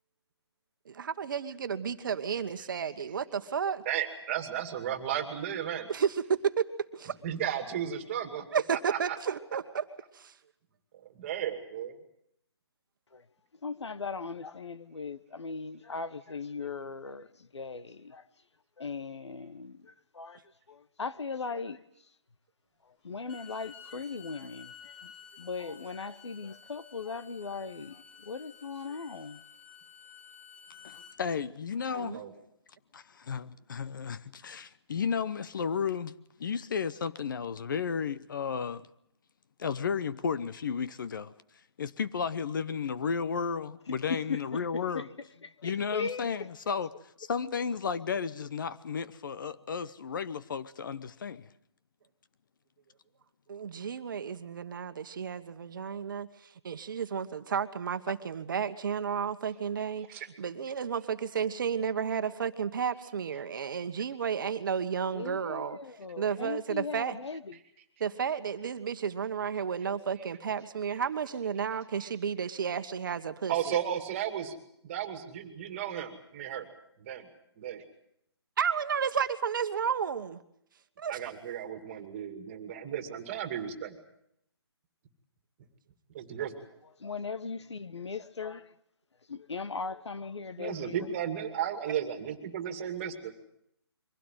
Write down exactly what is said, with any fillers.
How the hell you get a B cup and it's saggy? What the fuck? Damn, that's that's a rough life to live, ain't it? You gotta choose a struggle. Damn, boy. Sometimes I don't understand it with, I mean, obviously you're gay, and I feel like women like pretty women. But when I see these couples, I be like, what is going on? Hey, you know, you know, Miss LaRue, you said something that was very, uh, that was very important a few weeks ago. It's people out here living in the real world, but they ain't in the real world. You know what I'm saying? So some things like that is just not meant for uh, us regular folks to understand. G-Way is in denial that she has a vagina, and she just wants to talk in my fucking back channel all fucking day. But then this motherfucker said she ain't never had a fucking pap smear, and, and G-Way ain't no young girl. The fuck, so the fact, the fact that this bitch is running around here with no fucking pap smear, how much in denial can she be that she actually has a pussy? Oh, so oh, so that was that was you. You know him? I mean her. Them. They. I only know this lady from this room. I gotta figure out which one it is. Listen, I'm trying to be respectful. Mister Griffin. Whenever you see Mister M R coming here, listen, people like that, I, listen, just because they say Mister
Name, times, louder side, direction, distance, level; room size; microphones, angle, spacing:
voice 1, 0.9-3.8 5.9-6.7 6.9-7.2 8.5-9.8 10.1-10.3 31.9-32.2 53.5-56.3 56.6-65.8 66.2-67.2 68.0-73.5 78.6-80.4 81.0-81.2, right 7 dB, 50° right, 1.3 m, -32 dB
voice 2, 3.9-5.9 7.0-9.2 11.1-12.0 31.9-32.3 60.0-60.3 66.3-66.4 70.2-70.3 70.9-71.1 72.0-72.1 72.4-72.5 73.5-74.5 74.8-76.7 77.0-77.3 77.6-77.8 81.1-84.0 86.1-86.5 90.6-93.3, right 9 dB, 30° right, 2.4 m, -34 dB
voice 3, 13.6-18.3 18.8-21.8 22.8-29.4 43.9-44.6 44.9-45.1 45.4-46.3 65.1-67.6 87.0-88.8 89.3-91.1, left 5 dB, 85° left, 1.3 m, -39 dB
Bowed string instrument, 23.1-31.2, left 7 dB, 25° left, 1.7 m, -52 dB
voice 4, 30.8-32.2 32.9-36.1 36.4-38.9 39.6-41.3 41.8-45.1 45.6-46.9 47.2-51.5, left 6 dB, 50° left, 0.8 m, -33 dB
23.5 x 16.5 x 9.0 m
hypercardioid pair, 160°, 14 cm